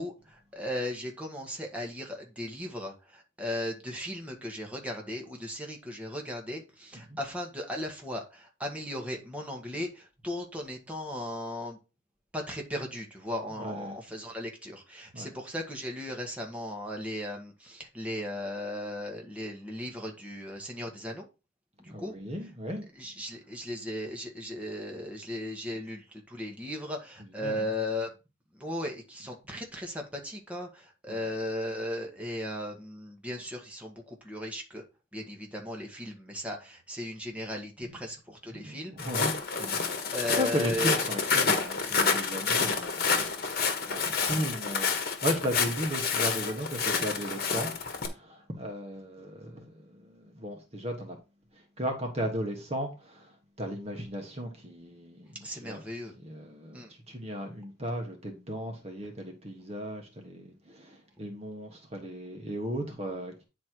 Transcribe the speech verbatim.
où euh, j'ai commencé à lire des livres euh, de films que j'ai regardés ou de séries que j'ai regardées Mhm. afin de à la fois améliorer mon anglais tout en étant euh, pas très perdu, tu vois, en, Ouais, en faisant la lecture. C'est ouais. pour ça que j'ai lu récemment euh, les, euh, les, euh, les, les livres du euh, Seigneur des Anneaux. Du coup, Oui, oui. je, je les ai, je, je- je les- j'ai lu t- tous les livres, Bien. euh, ouais, ouais, et qui sont très très sympathiques, hein, euh, et euh, bien sûr, ils sont beaucoup plus riches que, bien évidemment, les films, mais ça, c'est une généralité presque pour tous les films. Ouais, ouais. Je sais pas que les films Euh, sont faits dans Le Seigneur des Anneaux. euh, les films, euh, moi je l'avais vu, Le Seigneur des Anneaux, quand j'étais adolescent. Euh, bon, c'est déjà, t'en as... quand, quand tu es adolescent, tu as l'imagination qui, c'est tu vois, merveilleux. qui, euh, Mm. tu, tu lis un- une page, tu es dedans, ça y est, tu as les paysages, tu as les, les monstres les, et autres. euh,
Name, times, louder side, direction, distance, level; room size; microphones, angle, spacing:
voice 1, 0.0-11.8 12.3-21.3 21.8-22.1 22.9-28.1 28.5-34.8 35.1-38.9 39.5-39.6 40.1-41.0 55.4-56.1 56.7-56.9, left 1 dB, 5° right, 1.5 m, -36 dB
voice 2, 13.6-14.0 15.1-15.3 21.9-22.8 27.4-27.7 31.1-31.2 38.5-39.8 40.3-43.6 43.8-51.2 51.5-55.8 56.2-63.4, equal, 30° right, 1.3 m, -36 dB
Walk footsteps, 39.0-48.1, left 5 dB, 50° left, 1.4 m, -29 dB
9.4 x 4.3 x 4.6 m
head